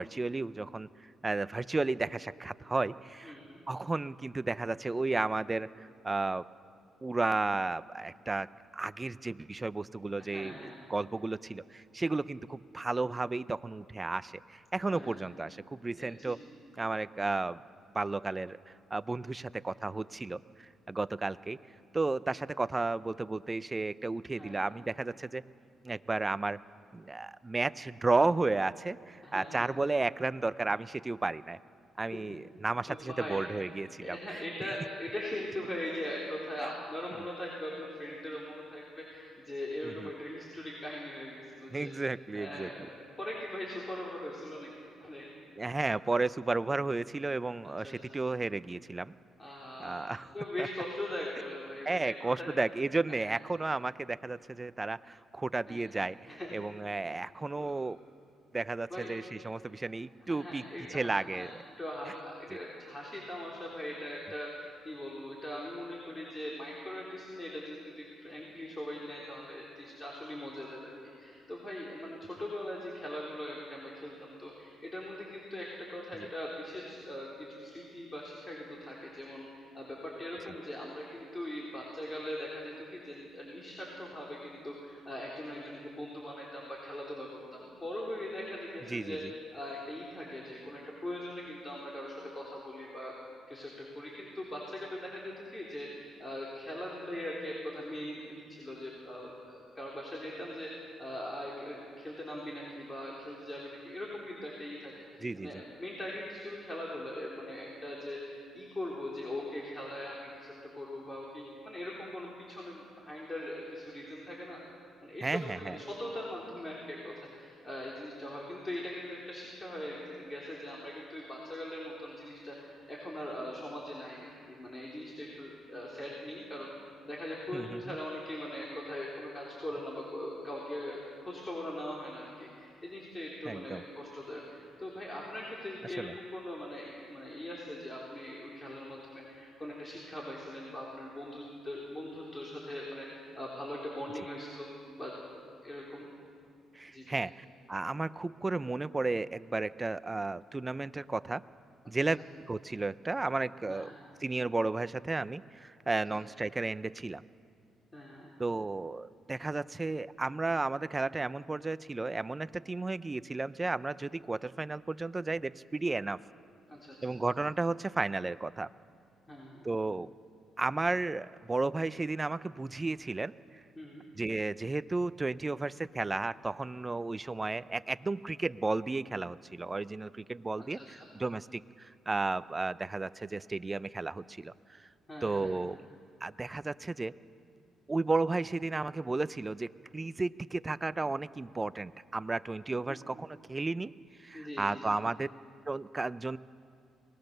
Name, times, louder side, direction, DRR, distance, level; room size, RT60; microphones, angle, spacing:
voice 1, 0.0-3.4 3.7-6.4 7.0-16.4 16.8-17.6 17.9-21.6 21.9-25.4 25.8-26.6 26.9-31.6 32.0-34.4 39.8-40.1 41.7-42.7 45.6-49.1 49.8-50.3 51.9-58.0 58.5-60.6 60.9-61.6 62.5-62.6 88.9-89.2 105.2-105.5 115.2-115.8 127.5-128.0 133.5-133.8 136.0-136.1 146.7-151.4 151.9-152.2 152.5-153.9 154.2-157.2 158.4-166.2 167.0-168.7 169.6-170.1 170.6-173.3 174.2-184.8 185.2-185.8 186.2-187.1 187.9-193.9 194.2-195.3 195.7-196.4, right 3 dB, 20° right, 16 dB, 0.5 m, -33 dB
voice 2, 3.2-3.6 10.2-10.8 14.9-15.2 16.0-16.4 24.4-24.6 29.2-29.7 32.1-32.2 32.9-33.4 34.0-41.9 42.3-42.9 43.2-44.7 45.0-45.3 47.8-48.2 49.4-50.0 50.3-52.5 53.1-53.4 55.7-55.8 56.3-56.5 57.5-57.7 58.9-59.1 60.3-61.5 61.8-70.9 71.2-89.2 89.5-93.1 93.5-104.9 105.4-114.6 115.0-126.7 127.0-145.2 145.6-146.1 146.9-147.2 153.7-154.0 157.9-158.3 166.7-167.0 169.3-169.6 173.8-174.0 180.6-181.1 185.1-185.5 192.9-193.0 194.3-194.8, left 1 dB, 20° left, -3 dB, 3.6 m, -41 dB
23.5 x 19.0 x 6.7 m, 2.4 s
cardioid pair, 90°, 0 cm